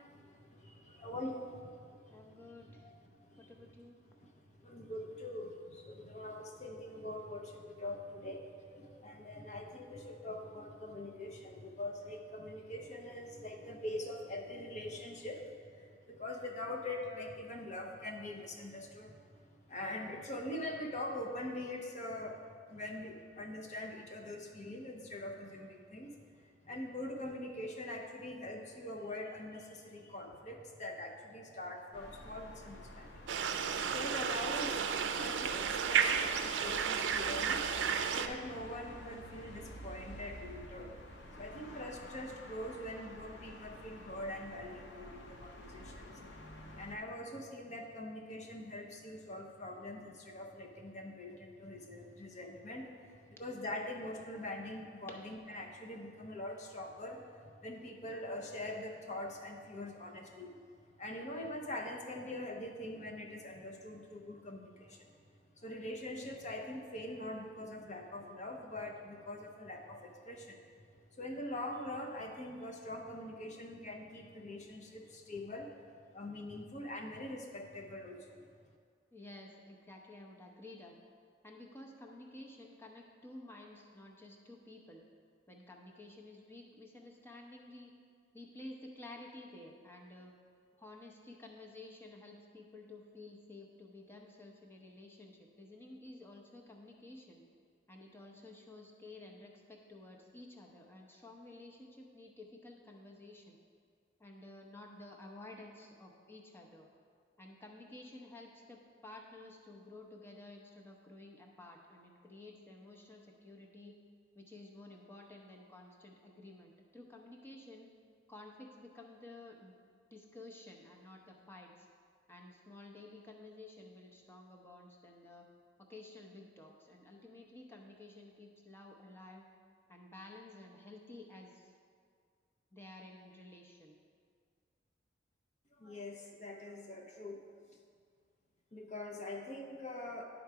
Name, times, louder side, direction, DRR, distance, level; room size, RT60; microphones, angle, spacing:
voice 1, 0.2-3.6 4.2-22.4 22.7-26.4 26.6-33.2 33.9-37.6 38.1-41.0 41.4-46.2 46.7-60.6 61.0-65.1 65.6-70.6 71.2-75.7 76.1-78.5 135.8-137.4 138.7-140.2, left 1 dB, 40° left, 2 dB, 0.8 m, -43 dB
voice 2, 2.1-2.8 3.4-4.0 55.1-55.2 79.1-81.0 81.4-85.1 85.5-87.9 88.3-90.3 90.8-97.4 97.9-103.6 104.2-106.9 107.4-113.9 114.4-117.9 118.3-119.7 120.1-121.7 122.3-125.5 125.9-129.5 129.9-131.7 132.7-133.9, left 2 dB, 15° left, 0 dB, 0.7 m, -53 dB
sound 1, 31.9-47.0, left 1 dB, 75° left, 0.8 m, -51 dB
sound 2, 33.3-38.3, right 7 dB, 90° right, 0.4 m, -33 dB
10.5 x 3.9 x 4.7 m, 2.1 s
head